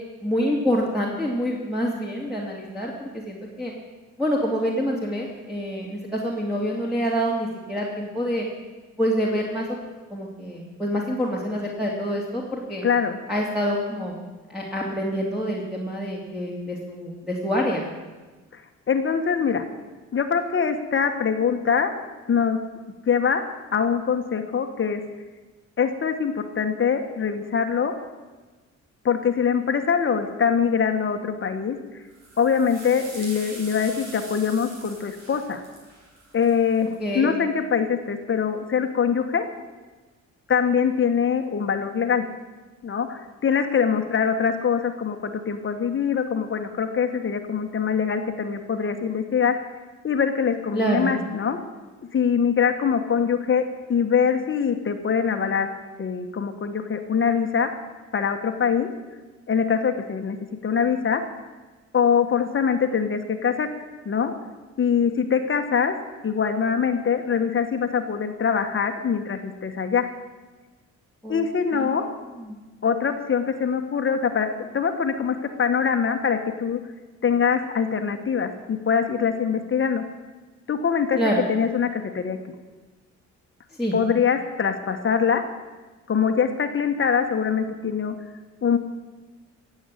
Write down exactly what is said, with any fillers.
muy importante, muy más bien de analizar, porque siento que, bueno, como bien te mencioné, eh, en este caso a mi novio no le ha dado ni siquiera tiempo de, pues, de ver más o como que, pues, más información acerca de todo esto, porque Claro, ha estado como a aprendiendo del tema de que de su de su área. entonces mira, yo creo que esta pregunta nos lleva a un consejo que es, esto es importante revisarlo, porque si la empresa lo está migrando a otro país, obviamente le, le va a decir te apoyamos con tu esposa. Eh, Okey, no sé en qué país estés, pero ser cónyuge también tiene un valor legal, ¿no? Tienes que demostrar otras cosas, como cuánto tiempo has vivido, como, bueno, creo que ese sería como un tema legal que también podrías investigar y ver qué les conviene claro, más, ¿no? Si migrar como cónyuge y ver si te pueden avalar eh, como cónyuge una visa para otro país, en el caso de que se necesite una visa, o forzosamente tendrías que casarte, ¿no? Y si te casas, igual nuevamente, revisar si vas a poder trabajar mientras estés allá. Y si okey, no, otra opción que se me ocurre, o sea, para, te voy a poner como este panorama para que tú tengas alternativas y puedas irlas investigando. Tú comentaste que claro, tenías una cafetería aquí. sí, Podrías traspasarla, como ya está clientada, seguramente tiene un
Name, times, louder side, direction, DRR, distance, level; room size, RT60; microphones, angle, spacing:
voice 1, 0.2-3.7 4.2-8.5 9.0-9.8 10.1-12.9 13.3-14.1 14.5-17.8 37.0-37.3 50.7-51.1 71.2-71.4 71.7-72.0 72.4-72.6 81.2-81.4 83.8-83.9, equal, ahead, -4 dB, 2.9 m, -26 dB
voice 2, 12.8-13.2 18.5-18.6 18.9-19.6 20.1-21.9 22.3-22.6 23.1-23.4 23.7-25.0 25.8-27.9 29.0-31.8 32.4-35.6 36.3-36.9 37.1-39.5 40.5-42.2 42.8-49.6 50.0-51.6 52.1-53.6 53.9-55.7 56.0-57.7 58.1-58.9 59.5-60.4 60.6-61.2 61.9-63.7 64.0-64.3 64.8-65.9 66.2-70.1 71.3-72.0 72.8-76.8 77.2-80.0 80.7-81.2 81.5-82.4 83.9-85.4 86.1-88.2 88.6-88.8, left 6 dB, 40° left, 6 dB, 1.5 m, -23 dB
sound 1, 32.1-36.9, right 2 dB, 60° right, 5.7 m, -43 dB
15.0 x 8.0 x 9.3 m, 1.3 s
cardioid pair, 90°, 30 cm